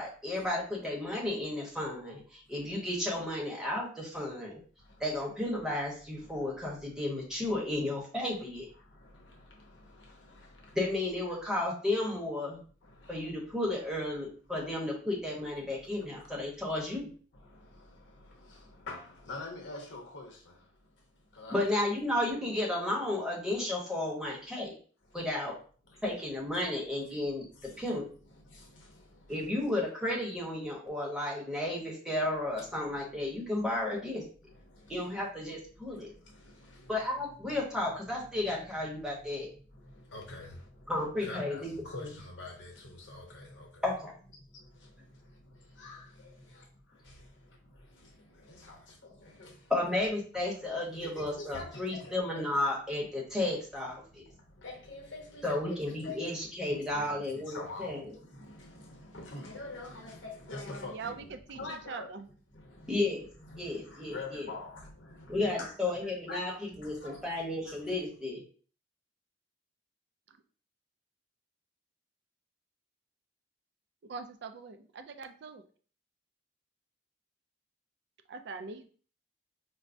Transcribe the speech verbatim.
everybody put their money in the fund. If you get your money out the fund, they gonna penalize you for it because it didn't mature in your favor yet. That means it would cost them more for you to pull it early, for them to put that money back in there, so they charge you. Now let me ask you a question. But now you know you can get a loan against your four oh one K without taking the money and getting the penalty. If you with a credit union or like Navy Federal or something like that, you can borrow against it. You don't have to just pull it. But I, we'll talk, because I still got to call you about that. Okay. Um, prepaid. I got a question about that too, so okay, okay. Okay. Or maybe Stacey will give us a free seminar at the tax office, so we can be educated all at one time. Yeah, we could teach each other. Yes, yes, yes, yes. We got to start helping our people with some financial literacy. Going to stop away. I think I do. I said I need.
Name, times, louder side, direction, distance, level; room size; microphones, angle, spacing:
voice 1, 0.0-2.2 2.5-4.6 5.0-8.7 10.7-12.6 13.1-17.1 21.5-24.7 25.1-25.5 26.0-28.0 29.3-34.2 34.9-36.1 36.9-39.5 40.9-41.7 42.0-42.1 43.8-44.1 49.7-54.2 55.4-58.0 62.9-63.3 63.6-64.5 65.3-68.4, left 1 dB, 5° right, 0.9 m, -33 dB
voice 2, 6.1-7.0 7.4-7.5 8.7-10.8 12.8-13.3 14.5-14.7 16.1-16.3 17.3-21.6 25.0-25.2 25.9-26.0 27.2-28.0 28.3-29.5 32.6-32.9 33.3-33.4 34.4-35.1 35.5-37.1 37.5-37.6 38.9-39.0 39.4-43.8 44.4-49.6 50.3-50.4 51.0-52.5 54.0-56.4 56.7-62.1 62.5-63.1 63.4-67.8, left 2 dB, 75° left, 0.9 m, -47 dB
voice 3, 60.9-62.3 70.3-70.4 74.0-75.6 78.3-78.9, right 4 dB, 60° right, 0.4 m, -43 dB
4.6 x 2.0 x 2.6 m
head